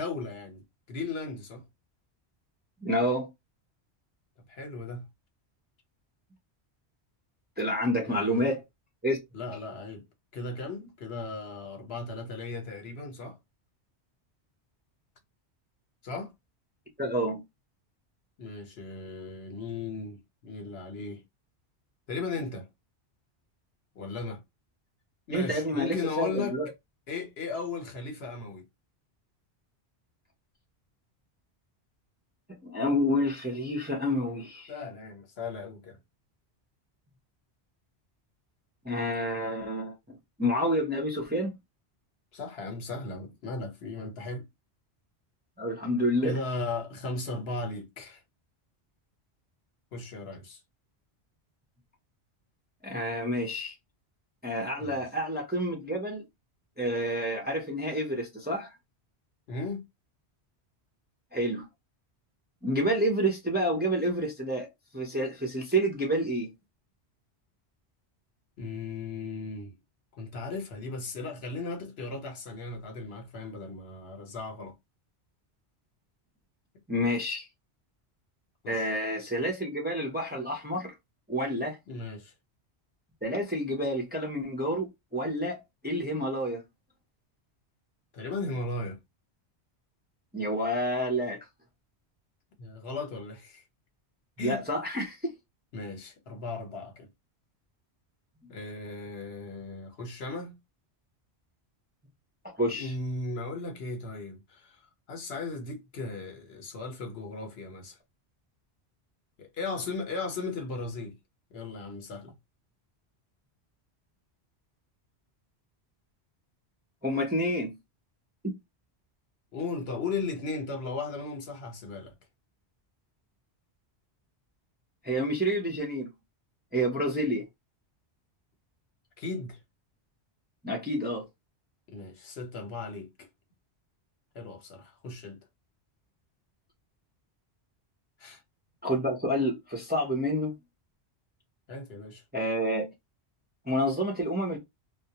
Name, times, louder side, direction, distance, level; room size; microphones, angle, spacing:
voice 1, 0.0-1.6 4.5-5.1 8.0-8.5 9.3-10.0 10.3-13.4 16.0-16.3 18.4-21.2 22.1-22.7 23.9-24.4 25.3-26.6 27.1-28.7 34.7-36.0 42.3-44.5 46.2-48.2 49.9-50.6 54.8-55.0 59.5-59.8 68.6-69.8 70.1-74.7 78.6-78.9 81.9-82.3 88.1-89.0 92.6-93.6 94.4-94.6 95.7-97.1 98.5-100.6 102.7-104.8 105.1-108.0 109.4-111.2 111.5-112.3 119.5-122.1 129.2-129.6 131.9-133.3 134.3-135.4 138.2-138.4 141.7-142.2, left 3 dB, 65° left, 1.0 m, -36 dB
voice 2, 2.8-3.3 7.6-8.6 9.0-9.2 17.0-17.4 25.3-26.6 32.6-34.7 38.8-41.5 45.6-46.4 52.8-53.7 54.4-56.2 56.8-58.8 61.3-61.7 62.6-64.7 64.9-66.5 76.9-77.5 78.7-80.9 81.3-81.8 83.2-86.6 90.3-91.4 94.4-95.3 102.6-102.9 117.0-117.8 118.4-118.6 125.0-126.1 126.7-127.4 130.6-131.2 138.8-140.5 142.3-142.9 143.7-144.6, equal, 10° right, 0.5 m, -29 dB
2.2 x 2.1 x 2.8 m
omnidirectional pair, 1.1 m